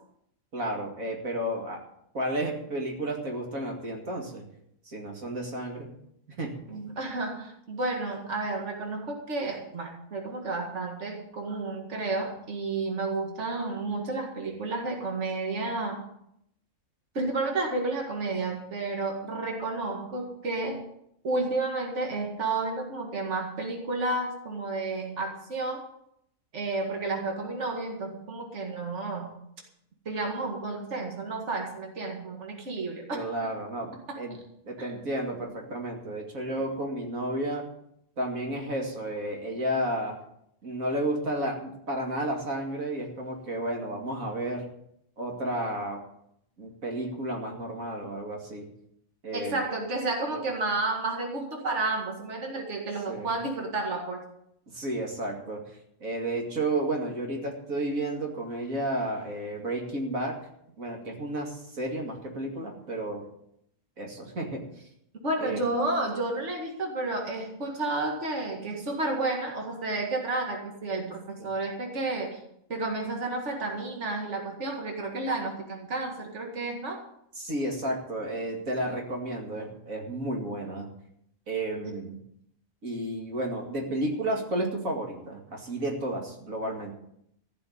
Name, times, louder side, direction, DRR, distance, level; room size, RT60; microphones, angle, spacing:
voice 1, 0.5-1.8 2.1-4.5 4.9-5.9 6.4-6.6 33.1-34.4 34.7-37.6 38.2-40.2 40.6-44.7 45.2-46.0 46.6-48.7 49.2-49.6 50.3-50.4 53.1-53.3 54.7-55.6 56.0-60.4 60.8-63.3 64.0-64.8 65.4-65.6 71.4-71.5 77.4-80.9 81.5-82.2 82.8-86.9, right 1 dB, 80° right, 1 dB, 2.6 m, -32 dB
voice 2, 6.7-16.0 17.1-20.9 21.2-25.8 26.5-29.3 30.1-33.3 34.1-34.2 34.8-34.9 49.3-54.2 65.2-72.4 72.7-77.0, right 2 dB, 60° right, 1 dB, 2.3 m, -31 dB
15.0 x 5.7 x 9.5 m, 0.75 s
omnidirectional pair, 1.4 m